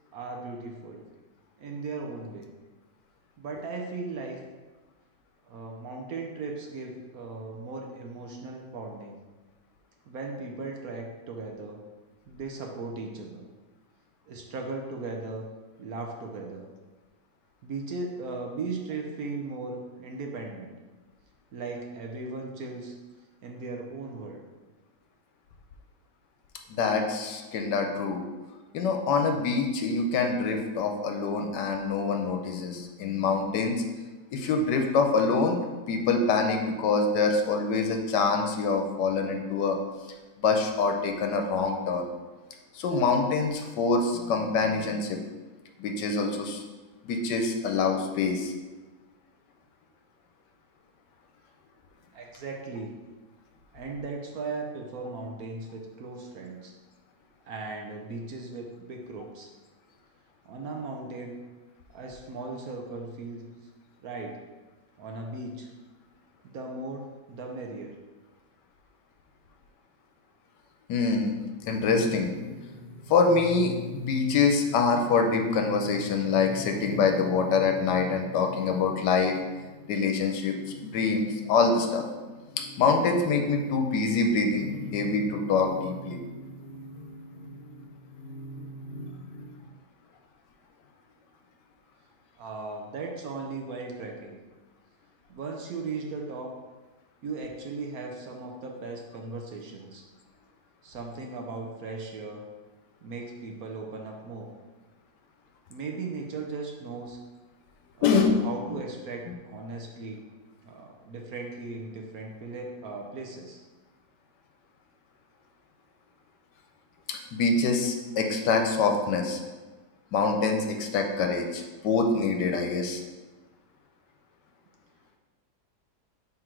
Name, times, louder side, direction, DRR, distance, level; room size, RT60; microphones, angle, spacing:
voice 1, 0.1-1.0 1.6-2.5 3.4-4.4 5.4-9.1 10.1-11.8 12.3-13.5 14.3-15.5 15.8-16.7 17.6-20.8 21.5-23.0 23.4-24.4 52.1-52.9 53.7-56.7 57.5-59.5 60.4-61.4 61.9-63.4 64.0-64.4 65.0-65.7 66.4-67.9 92.4-94.4 95.3-96.5 97.2-100.0 100.8-102.4 103.0-104.5 105.7-107.2 108.0-110.2 110.6-113.6, right 3 dB, 65° right, 1 dB, 1.1 m, -37 dB
voice 2, 26.7-28.2 28.7-33.8 34.3-35.6 35.9-39.8 40.4-42.1 42.7-45.2 45.8-46.6 47.0-48.5 70.9-71.4 71.7-72.3 73.1-79.4 79.9-82.0 82.8-86.2 108.0-108.4 117.1-119.4 120.1-123.0, left 4 dB, 75° left, 4 dB, 1.3 m, -25 dB
sound 1, 71.6-89.6, equal, 50° left, 0.9 m, -43 dB
5.8 x 3.7 x 4.5 m, 1.2 s
omnidirectional pair, 1.9 m